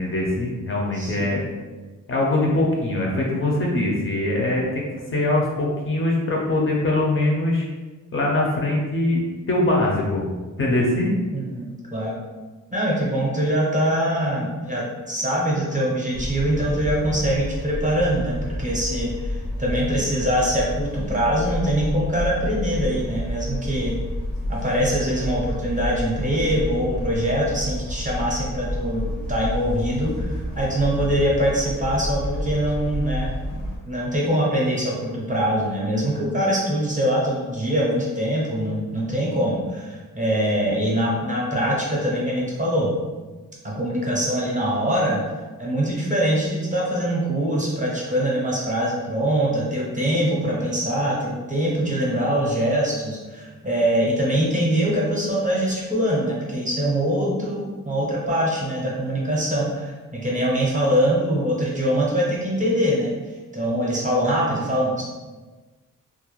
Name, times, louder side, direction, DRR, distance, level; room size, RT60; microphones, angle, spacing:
voice 1, 0.0-1.4 2.1-4.9 5.1-7.6 8.1-10.2 10.6-11.1, left 1 dB, 40° left, -2 dB, 0.4 m, -22 dB
voice 2, 0.9-1.4 11.3-12.1 12.7-24.0 24.5-29.0 29.3-33.6 33.9-42.9 43.6-45.2 45.6-63.1 63.5-65.0, equal, 25° right, -4 dB, 0.5 m, -23 dB
sound 1, 16.1-33.8, left 1 dB, 85° left, 0.7 m, -30 dB
2.3 x 2.1 x 2.9 m, 1.3 s
wide cardioid pair, 160°, 33 cm